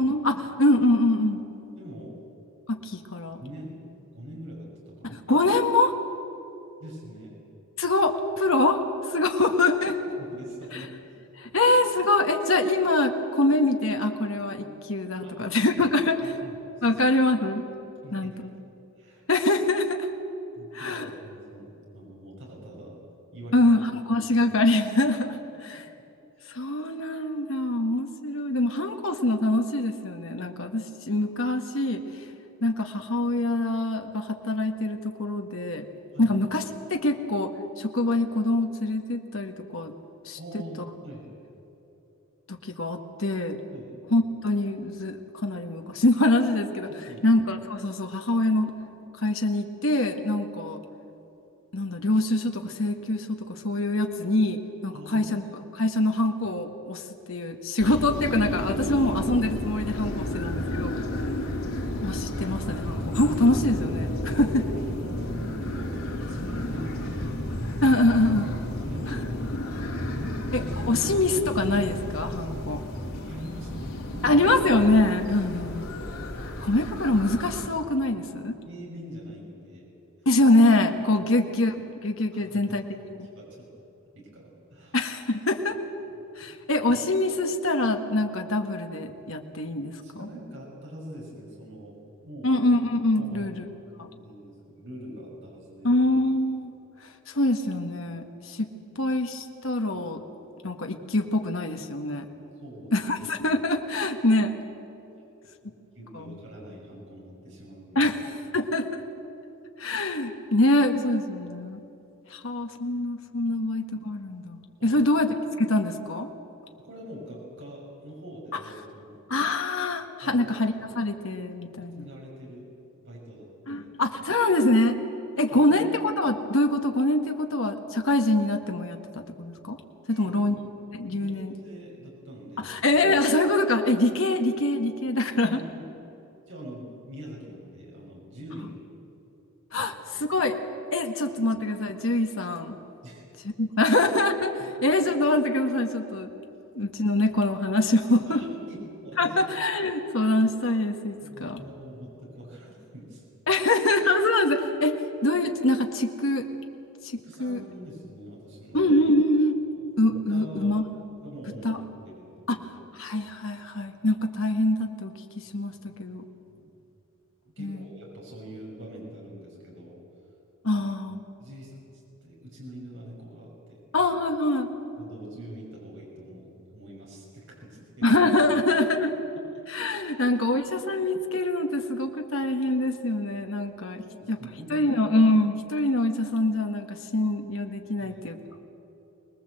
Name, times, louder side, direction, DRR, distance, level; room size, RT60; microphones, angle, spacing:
voice 1, 0.0-1.4 2.7-3.4 5.0-5.9 7.8-8.8 9.1-10.0 11.4-16.2 16.8-17.6 18.1-18.5 19.3-20.1 20.7-21.0 23.5-25.4 25.6-25.8 26.5-32.0 32.6-35.8 36.2-36.6 36.9-37.5 37.8-39.9 40.2-40.6 42.5-43.6 44.1-45.2 45.4-46.9 47.2-48.7 49.2-50.8 51.7-55.4 55.8-57.0 57.3-60.9 62.0-64.7 67.8-68.5 69.1-69.2 70.5-72.8 74.2-75.9 76.6-78.5 80.2-81.7 82.0-82.8 83.1-83.3 84.9-85.8 86.4-89.9 92.4-93.7 94.0-94.1 95.8-96.7 97.3-98.7 99.0-100.2 100.6-102.3 102.9-104.5 106.1-106.4 107.9-108.2 108.5-109.0 109.8-111.8 112.3-116.3 119.3-122.1 123.7-124.9 125.4-129.8 130.1-130.6 130.9-131.5 132.6-135.6 139.7-139.9 140.3-140.6 140.9-142.8 143.4-146.3 146.7-148.4 149.2-151.6 153.5-155.0 155.2-156.5 157.4-157.6 158.7-159.5 160.0-160.8 161.6-161.8 162.5-162.6 163.0-165.1 165.5-166.2 167.6-167.8 170.6-171.2 173.9-174.7 178.0-179.1 179.7-184.0 184.3-184.4 184.7-188.4, left 2 dB, 65° left, 4 dB, 1.6 m, -24 dB
voice 2, 1.8-2.2 3.4-3.7 4.1-5.2 6.8-7.4 10.2-11.1 15.2-15.9 16.2-17.0 18.0-18.4 19.0-19.2 20.6-22.9 23.3-23.8 24.1-24.4 25.7-25.8 36.1-36.4 40.4-41.3 43.7-44.0 46.9-47.2 54.9-55.4 60.2-60.3 65.0-67.4 68.8-70.5 71.0-71.1 73.3-74.4 75.9-76.7 78.7-79.9 81.2-81.3 82.3-82.8 83.3-83.7 84.1-85.0 90.0-92.6 93.1-93.6 93.9-95.9 102.6-103.0 105.6-108.1 114.8-115.0 116.8-119.2 120.2-120.5 121.9-122.7 123.0-123.9 125.3-125.8 130.1-130.6 131.1-132.7 135.5-135.8 136.5-138.8 139.8-139.9 140.1-140.2 143.0-143.3 144.6-144.7 148.2-148.8 149.0-149.6 151.2-153.2 157.2-158.9 159.7-159.8 160.1-160.7 161.2-162.7 166.5-166.7 167.4-170.0 170.7-170.8 171.4-171.8 172.2-173.8 175.0-178.1 178.7-179.0 180.0-180.2 184.0-185.1 188.0-188.2, equal, 60° right, -3 dB, 6.1 m, -44 dB
sound 1, 57.8-77.7, left 1 dB, 90° left, 3.6 m, -32 dB
24.0 x 20.0 x 7.9 m, 3.0 s
head